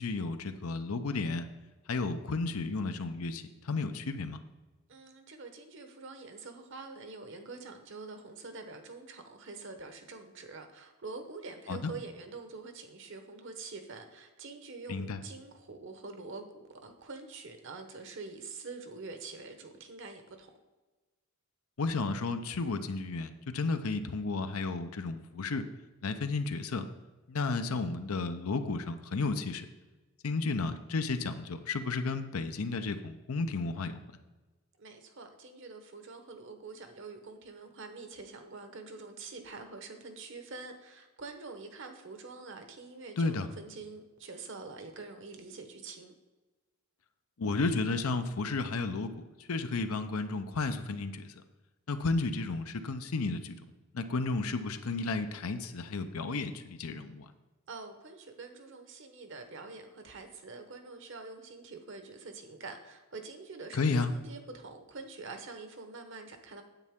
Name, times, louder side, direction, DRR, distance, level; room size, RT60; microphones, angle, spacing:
voice 1, 0.0-1.5 1.9-4.4 11.7-11.9 14.9-15.2 21.8-25.7 26.0-26.9 27.3-29.7 30.2-34.0 43.2-43.5 47.4-51.3 51.9-53.6 53.9-57.3 63.7-64.1, left 3 dB, 90° left, 9 dB, 0.7 m, -33 dB
voice 2, 4.9-16.4 16.8-20.5 34.8-46.1 57.7-66.6, right 3 dB, 60° right, 6 dB, 1.0 m, -45 dB
9.0 x 8.1 x 3.6 m, 1.2 s
head